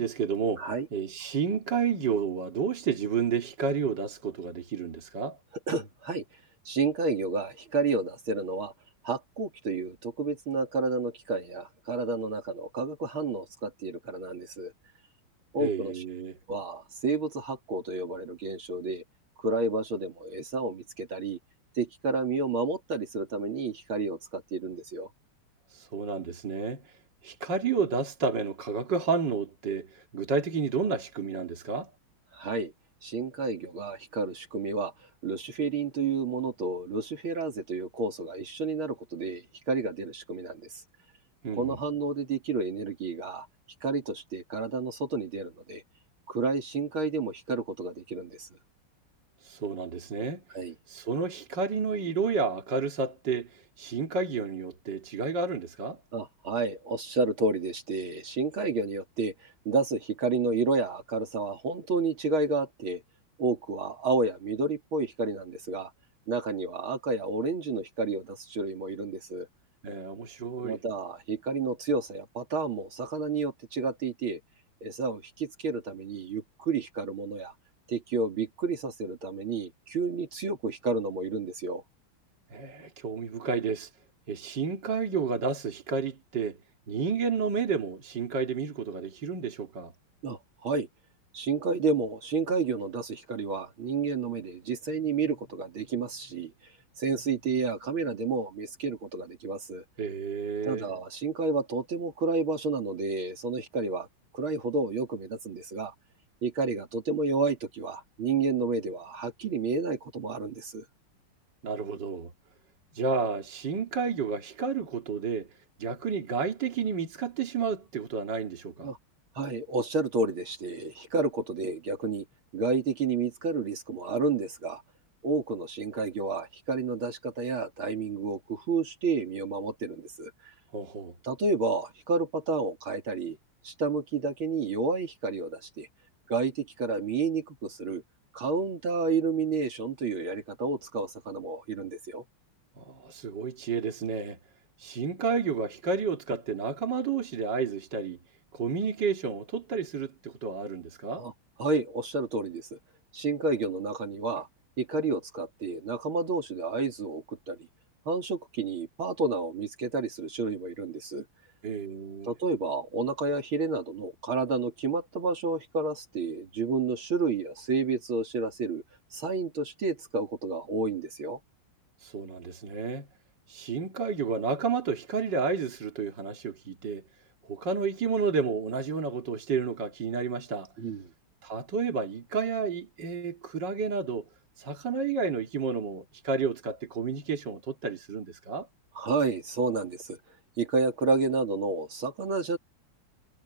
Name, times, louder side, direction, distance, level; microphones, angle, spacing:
voice 1, 0.0-5.4 15.6-16.4 25.7-26.8 27.2-29.9 30.1-31.9 41.4-41.8 49.4-50.4 50.9-56.0 69.8-70.8 82.5-83.9 84.3-86.6 86.9-89.9 100.0-100.9 111.6-112.3 112.9-115.5 115.8-118.9 130.7-131.1 142.8-144.4 144.8-148.2 148.5-151.3 161.6-162.3 172.0-173.1 173.5-177.0 177.5-180.7 181.4-184.2 184.6-188.7, right 5 dB, 55° right, 3.1 m, -31 dB
voice 2, 5.7-6.2 6.7-8.7 9.0-14.7 15.5-16.0 16.5-19.0 19.4-21.4 21.8-25.1 32.3-32.7 33.0-34.9 35.2-40.7 41.6-43.5 43.8-45.8 46.3-48.5 50.5-50.8 56.1-59.3 59.7-63.0 63.4-65.9 66.3-69.5 70.6-74.4 74.8-77.5 77.9-81.8 90.2-90.9 91.3-96.5 97.0-99.8 100.6-104.1 104.3-105.9 106.4-110.8 118.8-119.0 119.4-122.3 122.5-124.8 125.2-130.5 131.2-133.4 133.6-135.9 136.3-138.0 138.3-142.2 151.2-151.3 151.6-152.8 153.1-154.5 154.8-157.6 158.1-161.3 162.2-168.8 169.1-171.4 180.8-181.1 189.0-190.2 190.6-192.6, right 4 dB, 70° right, 3.5 m, -30 dB
omnidirectional pair, 2.4 m